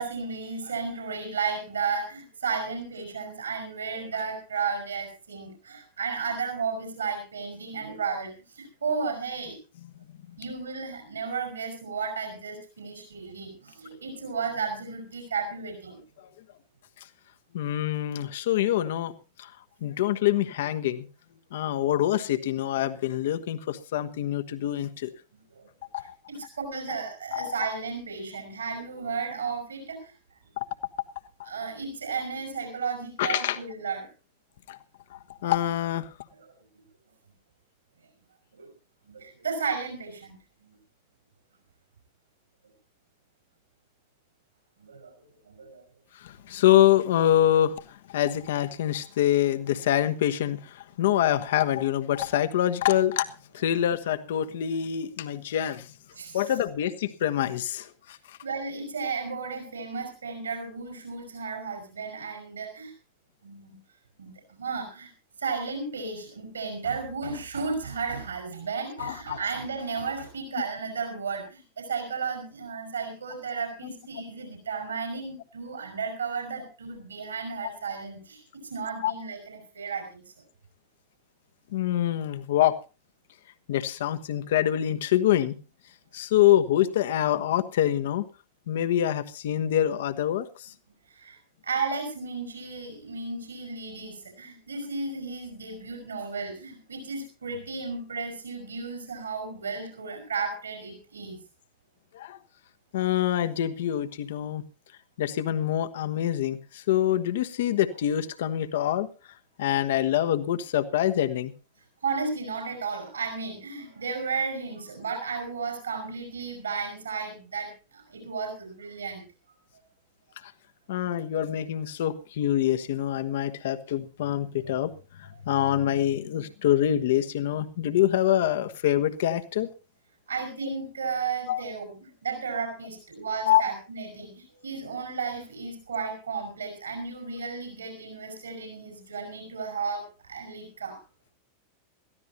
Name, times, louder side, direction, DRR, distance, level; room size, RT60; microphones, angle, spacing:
voice 1, 0.0-9.5 10.4-16.0 25.5-25.7 26.3-30.1 31.5-34.1 36.4-36.5 38.5-38.7 39.1-40.4 40.6-40.8 44.8-45.8 56.1-56.4 58.4-62.9 63.4-63.8 64.2-65.1 65.4-80.2 91.1-91.4 91.6-101.4 112.0-119.2 124.7-124.8 130.3-141.0, right 5 dB, 70° right, 5 dB, 5.3 m, -33 dB
voice 2, 17.5-19.5 19.8-21.1 21.5-25.1 25.9-26.0 27.3-27.5 30.6-30.7 31.4-31.5 33.2-33.6 34.7-34.8 35.4-36.1 46.2-47.7 48.1-53.3 53.5-55.9 56.3-58.2 69.0-69.4 73.8-73.9 79.0-79.1 81.7-82.7 83.7-85.6 86.1-88.3 88.7-90.7 102.1-102.4 102.9-104.6 105.2-109.1 109.6-111.5 120.9-124.9 125.5-129.7 131.5-131.6 133.4-133.6, left 12 dB, 55° left, 10 dB, 1.2 m, -25 dB
21.0 x 14.5 x 2.8 m, 0.32 s
figure-of-eight pair, 90°, 0 cm